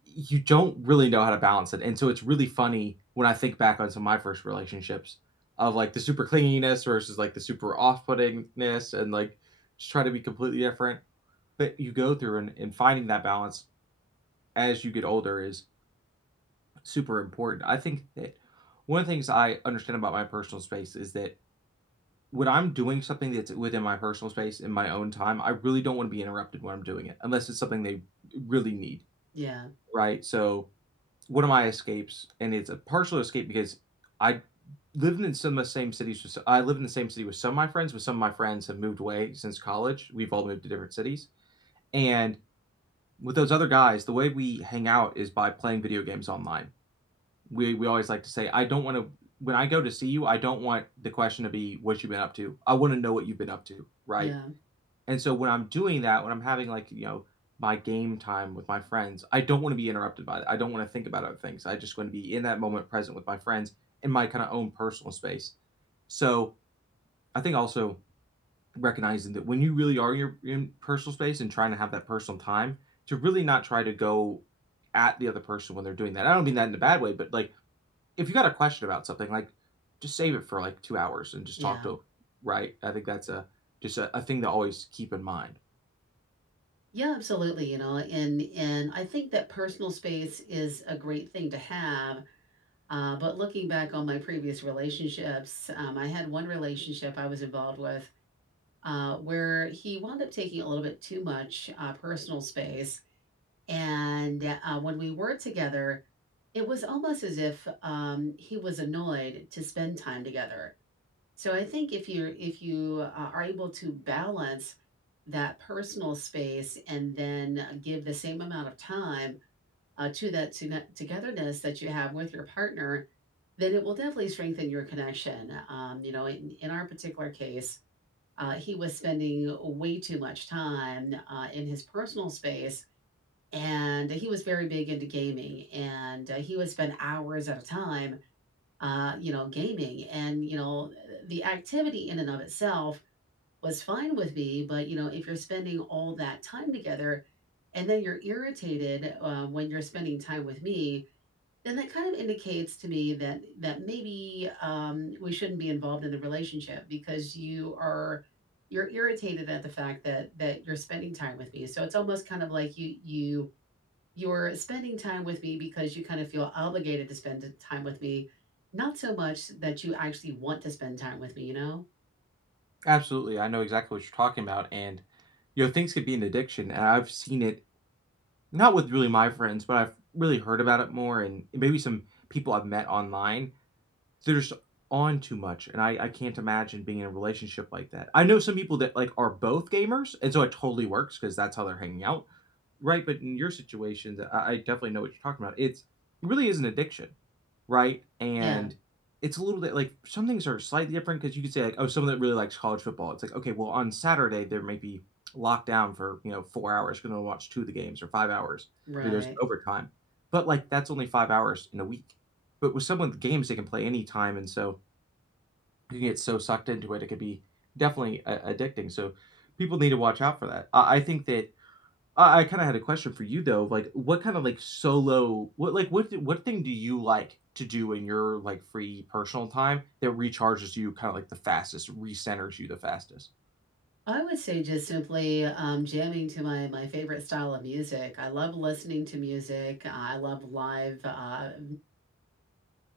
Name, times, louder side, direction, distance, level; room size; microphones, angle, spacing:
voice 1, 0.1-5.1 5.6-9.3 9.8-11.0 11.6-13.6 14.6-15.6 16.9-18.3 18.9-21.3 22.3-28.0 28.3-29.0 29.9-30.6 31.3-33.7 34.2-34.4 34.9-41.2 41.9-42.4 43.2-46.7 47.5-49.1 49.4-54.3 55.1-57.2 57.6-63.7 64.0-65.5 66.1-66.5 67.3-68.0 68.8-72.8 73.1-74.4 74.9-77.5 78.2-79.5 80.0-82.0 82.4-83.4 83.8-85.5 172.8-175.0 175.6-177.6 178.5-182.0 182.3-183.5 184.2-184.6 184.9-192.2 192.8-195.7 196.2-197.1 197.7-198.7 199.2-205.0 205.3-208.6 209.0-209.9 210.3-212.0 212.6-214.8 215.9-217.4 217.8-219.1 219.6-221.5 222.2-227.3 227.6-233.3, right 3 dB, 20° right, 0.5 m, -28 dB
voice 2, 29.3-29.7 54.2-54.5 81.6-81.9 86.9-92.2 92.9-98.1 98.8-103.0 103.7-106.0 106.5-110.7 111.4-114.7 115.3-119.4 120.0-123.0 123.6-127.8 128.4-132.8 133.5-138.2 138.8-143.0 143.6-147.2 147.7-151.0 151.6-158.2 158.7-163.5 164.2-168.2 168.7-171.8 198.4-198.7 208.9-209.4 234.1-241.7, right 2 dB, 85° right, 1.7 m, -33 dB
5.7 x 2.8 x 2.3 m
head